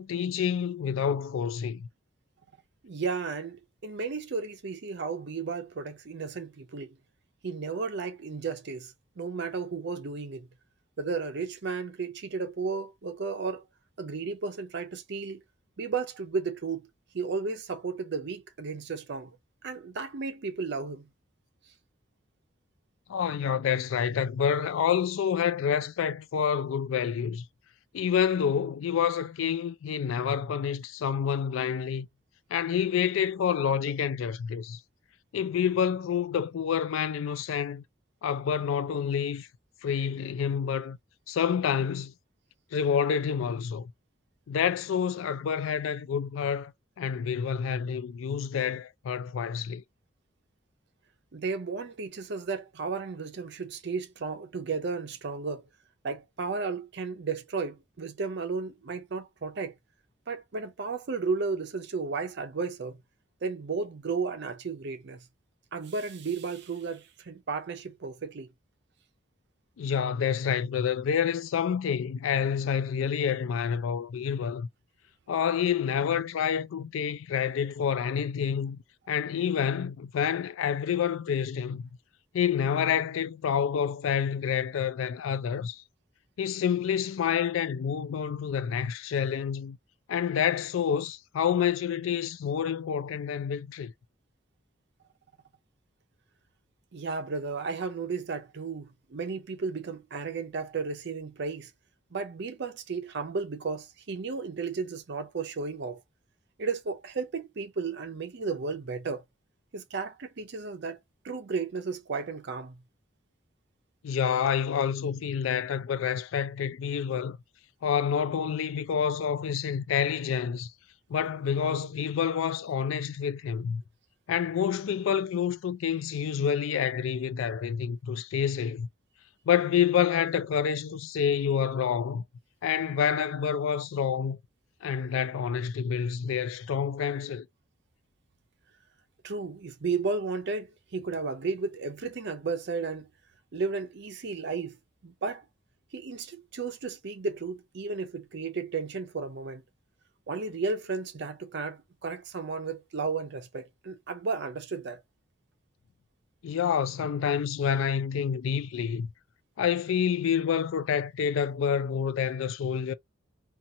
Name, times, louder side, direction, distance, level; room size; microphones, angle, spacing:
voice 1, 0.0-1.9 23.1-27.4 27.9-32.1 32.5-34.8 35.3-37.8 38.2-39.5 39.8-41.0 41.3-42.1 42.7-43.9 44.5-46.7 47.0-49.8 69.8-74.7 75.3-81.9 82.3-85.8 86.4-89.8 90.1-93.9 114.0-117.4 117.8-120.7 121.1-123.8 124.3-128.9 129.5-132.2 132.6-134.4 134.8-137.5 156.4-159.1 159.6-162.9, left 8 dB, 80° left, 0.3 m, -28 dB
voice 2, 2.8-7.0 7.4-10.5 11.0-13.6 14.0-15.4 15.8-16.9 17.1-19.4 19.6-21.1 51.3-55.6 56.0-59.7 60.3-63.0 63.4-65.2 65.7-68.5 96.9-101.7 102.1-106.0 106.6-109.2 109.7-111.0 111.2-112.8 139.2-143.1 143.5-144.8 145.0-145.4 145.9-149.6 150.3-155.0, right 4 dB, 60° right, 0.5 m, -33 dB
2.7 x 2.3 x 2.7 m
head